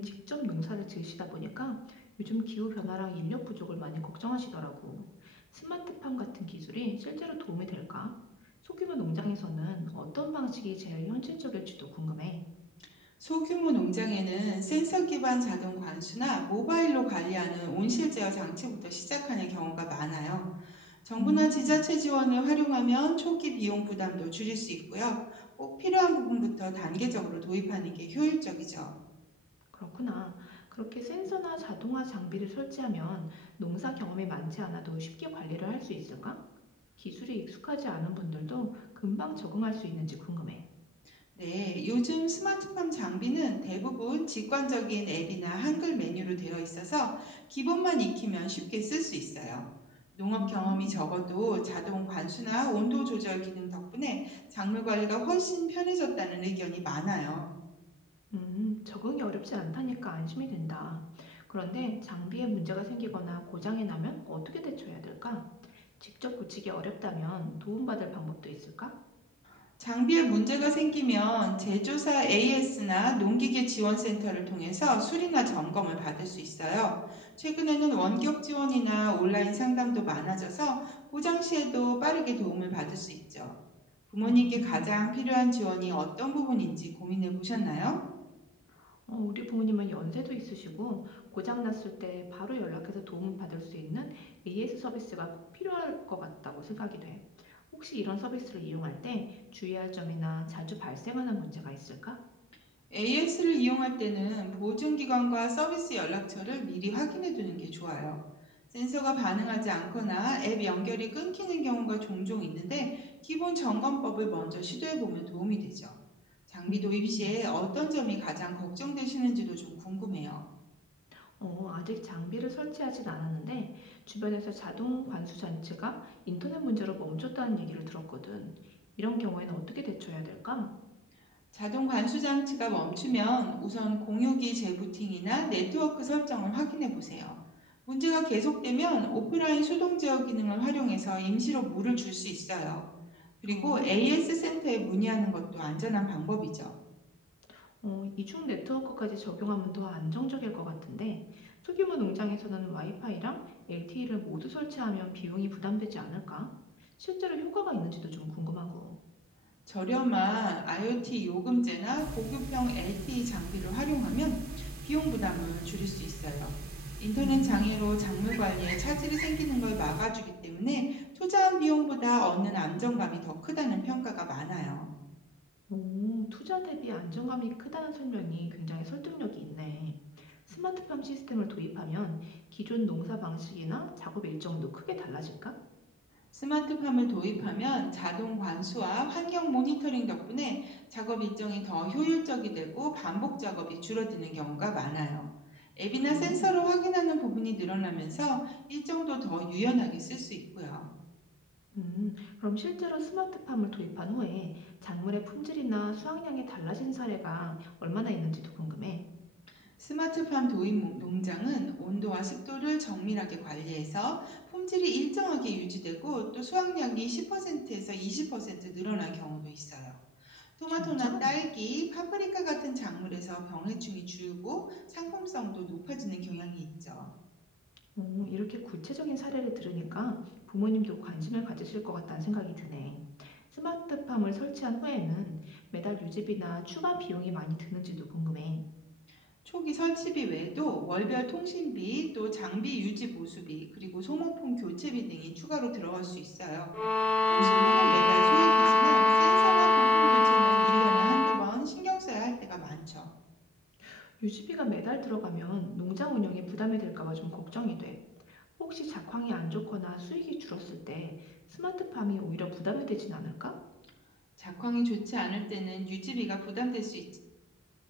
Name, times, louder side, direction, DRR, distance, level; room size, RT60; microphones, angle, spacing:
voice 1, 0.0-8.1 8.6-12.4 21.2-21.8 29.7-36.4 37.0-40.6 50.4-51.0 58.3-65.4 65.7-68.9 84.2-84.9 88.7-102.2 116.7-117.3 121.1-128.5 129.0-130.7 143.4-144.1 147.5-153.4 153.7-156.5 157.0-159.0 167.2-167.8 175.7-185.6 196.1-196.5 201.7-209.0 220.8-221.3 228.0-230.2 230.5-238.6 247.4-248.0 253.8-258.0 258.3-263.6, left 1 dB, 80° left, 4 dB, 0.9 m, -36 dB
voice 2, 13.2-28.9 41.0-49.6 50.1-57.5 69.4-83.5 84.1-88.0 102.9-108.2 108.7-115.9 116.5-120.4 131.5-137.3 137.9-142.8 143.4-146.7 159.7-166.5 167.0-174.9 186.4-195.3 195.5-200.9 209.8-220.0 220.2-227.1 239.5-246.7 247.0-253.1 264.4-267.2, right 1 dB, 30° left, 1 dB, 1.5 m, -31 dB
sound 1, 162.0-170.0, right 2 dB, 45° right, 0.9 m, -40 dB
sound 2, 246.7-251.5, left 2 dB, 5° left, 0.3 m, -23 dB
13.0 x 6.6 x 2.9 m, 1.0 s
head